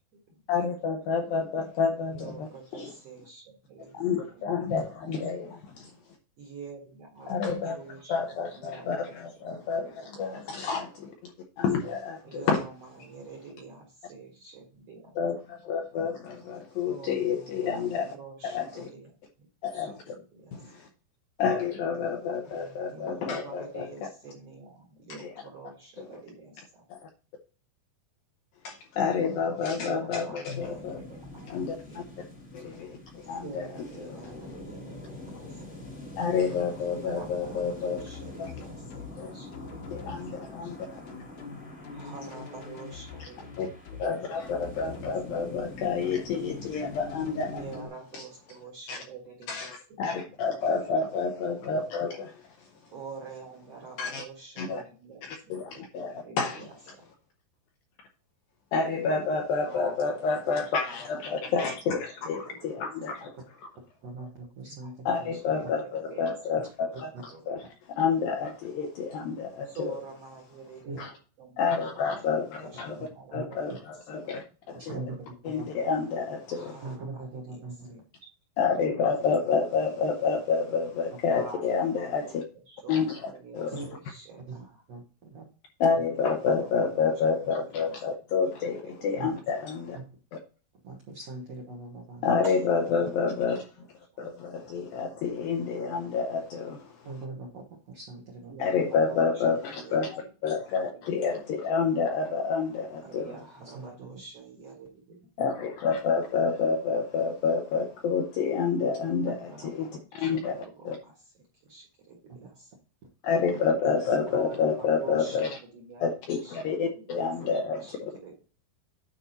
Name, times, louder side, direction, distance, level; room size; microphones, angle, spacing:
voice 1, 0.5-2.9 3.9-5.9 7.3-7.8 8.1-11.3 11.6-12.6 15.2-18.1 18.4-18.9 19.6-20.2 20.5-20.9 21.4-23.9 25.2-25.3 26.0-26.1 26.9-27.0 28.6-31.0 31.5-32.0 32.5-33.7 34.0-34.2 36.2-38.0 38.4-38.5 39.2-39.3 39.9-41.0 43.2-43.3 43.6-43.7 44.0-47.6 48.1-48.2 48.9-49.0 49.5-52.4 54.0-54.2 54.6-54.8 55.3-56.6 58.7-63.3 65.1-67.7 68.0-70.0 71.0-71.1 71.6-73.0 73.3-75.0 75.5-76.8 78.6-82.4 82.9-83.8 85.8-90.0 92.2-93.6 94.2-96.9 98.6-103.3 105.4-109.9 110.2-111.0 113.2-115.5 116.0-118.0, left 5 dB, 80° left, 2.1 m, -29 dB
voice 2, 2.1-4.0 4.3-4.6 5.0-5.3 6.4-8.2 8.6-9.2 9.8-10.2 12.2-15.2 16.9-19.1 19.4-19.5 19.7-19.9 20.1-20.7 22.4-26.8 29.1-32.1 33.4-35.6 35.9-36.0 36.9-40.5 41.9-44.0 44.3-45.1 47.5-49.6 49.9-50.0 50.6-50.9 52.9-55.8 56.2-56.7 56.9-57.1 59.6-61.4 61.7-61.8 62.0-62.8 64.5-66.6 67.1-67.6 69.6-71.1 71.4-74.3 76.5-78.3 81.3-82.4 82.7-84.8 86.4-87.8 88.8-89.2 92.4-92.9 93.3-94.8 98.5-100.6 100.9-101.4 103.0-105.3 108.8-111.3 111.6-112.8 114.3-117.6 117.8-118.3, right 4 dB, 55° right, 1.7 m, -47 dB
sound 1, 30.4-47.8, left 1 dB, 45° left, 0.9 m, -45 dB
sound 2, 38.0-39.1 39.5-40.2 41.1-44.1 44.5-45.1 46.0-47.9, left 6 dB, 60° left, 2.0 m, -44 dB
voice 3, 64.0-65.3 67.1-67.2 70.8-71.0 73.0-73.1 73.3-73.4 74.7-75.7 76.8-77.9 81.4-81.5 83.7-83.9 84.5-85.4 85.9-86.0 89.2-89.3 89.9-90.0 90.8-92.2 97.0-98.5 103.7-104.2 105.4-105.5 115.1-115.2, right 3 dB, 90° right, 1.5 m, -41 dB
9.5 x 4.2 x 4.0 m
omnidirectional pair, 5.0 m